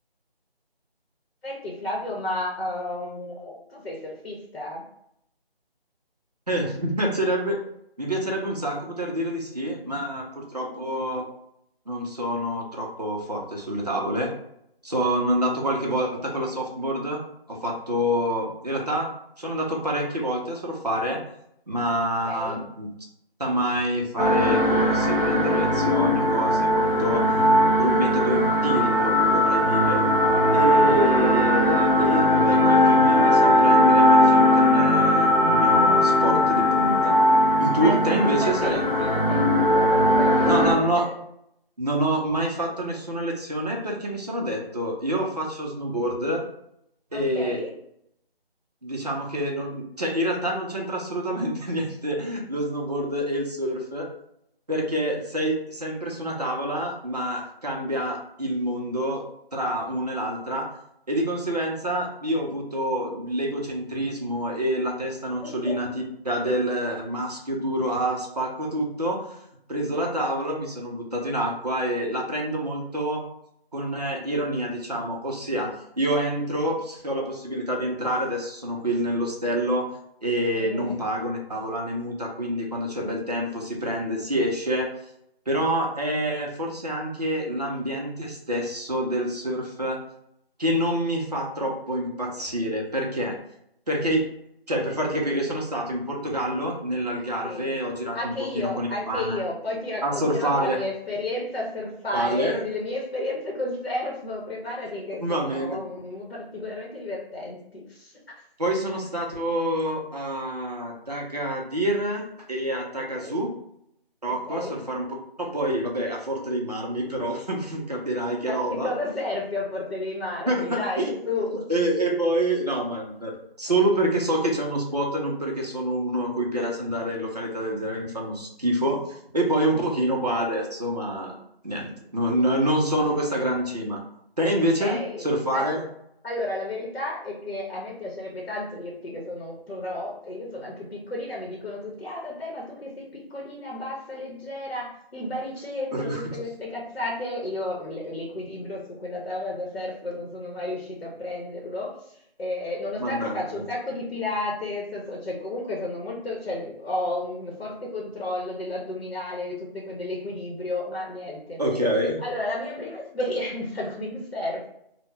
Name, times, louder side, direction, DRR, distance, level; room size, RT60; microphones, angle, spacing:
voice 1, 1.4-4.8 22.2-22.6 37.7-41.2 47.1-47.7 65.2-65.8 80.5-81.0 97.4-97.7 98.1-108.4 113.1-113.4 114.3-114.8 118.4-121.6 134.8-135.2 135.5-135.7 136.2-151.9 152.4-161.6 162.2-164.7, left 2 dB, 75° left, -2 dB, 0.8 m, -32 dB
voice 2, 6.5-7.6 8.0-11.2 11.9-14.3 14.8-17.2 17.5-19.1 19.4-21.2 21.7-22.9 23.4-27.4 27.8-30.0 30.5-37.2 37.6-38.8 40.4-41.1 41.8-46.4 47.1-47.6 48.8-54.1 54.7-59.2 59.5-60.7 61.1-69.3 69.7-73.2 73.7-75.7 76.0-79.9 80.2-84.9 85.5-90.0 90.6-93.3 93.9-94.2 94.7-99.4 100.0-100.8 102.1-102.7 105.2-105.8 108.6-113.5 114.2-115.1 115.4-118.9 120.5-121.1 121.7-129.0 129.3-131.4 131.6-134.0 134.4-135.8 145.9-146.2 153.0-153.4 161.6-162.2, right 1 dB, 40° right, -1 dB, 0.5 m, -27 dB
sound 1, 24.2-40.7, left 1 dB, 40° left, 0.4 m, -19 dB
2.1 x 2.0 x 3.3 m, 0.75 s
figure-of-eight pair, 175°, 31 cm